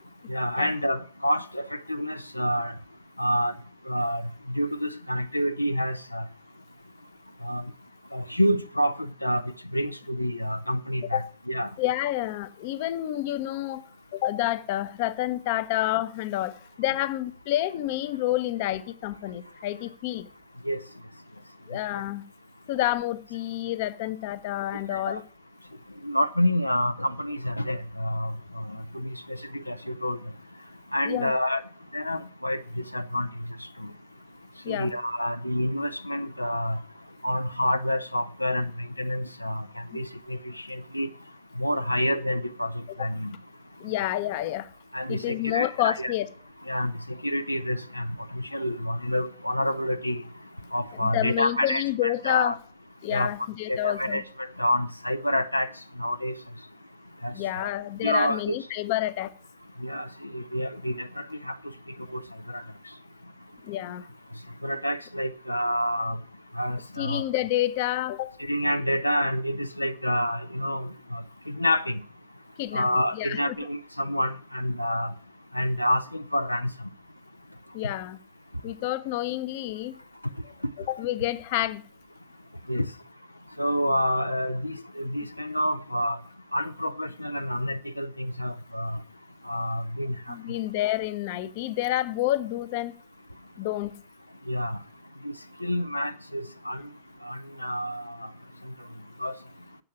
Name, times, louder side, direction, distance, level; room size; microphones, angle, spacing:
voice 1, 0.3-2.7 3.2-3.5 3.9-4.2 4.5-6.2 7.4-7.6 8.1-11.7 20.6-20.8 25.1-25.2 26.0-29.2 29.5-30.2 30.9-31.6 31.9-33.3 34.7-36.8 37.2-38.7 39.0-39.7 39.9-40.4 40.7-41.1 41.6-42.7 43.0-43.3 44.9-46.1 46.7-48.1 48.3-50.2 50.7-52.6 53.1-53.3 53.7-54.2 54.6-55.7 56.0-56.4 57.2-57.3 58.0-58.5 59.8-60.1 60.3-61.6 62.1-62.2 62.5-62.6 64.6-66.2 66.6-67.2 68.4-71.2 71.5-72.0 72.7-75.1 75.5-76.7 82.7-82.9 83.6-86.2 86.5-89.0 89.5-90.2 94.5-94.8 95.6-96.8 97.2-98.2 99.2-99.3, equal, 85° left, 0.5 m, -28 dB
voice 2, 11.8-13.9 14.1-20.3 21.7-22.3 22.7-25.2 31.0-31.3 34.6-34.9 39.9-40.0 43.8-44.7 45.1-46.3 51.0-52.6 53.0-54.2 57.3-59.3 63.6-64.1 67.0-68.4 72.6-72.9 73.1-73.6 77.7-78.2 78.6-80.0 80.9-81.8 90.3-93.0 93.6-94.0, left 15 dB, 50° left, 0.7 m, -29 dB
8.9 x 7.4 x 5.9 m
figure-of-eight pair, 90°, 0 cm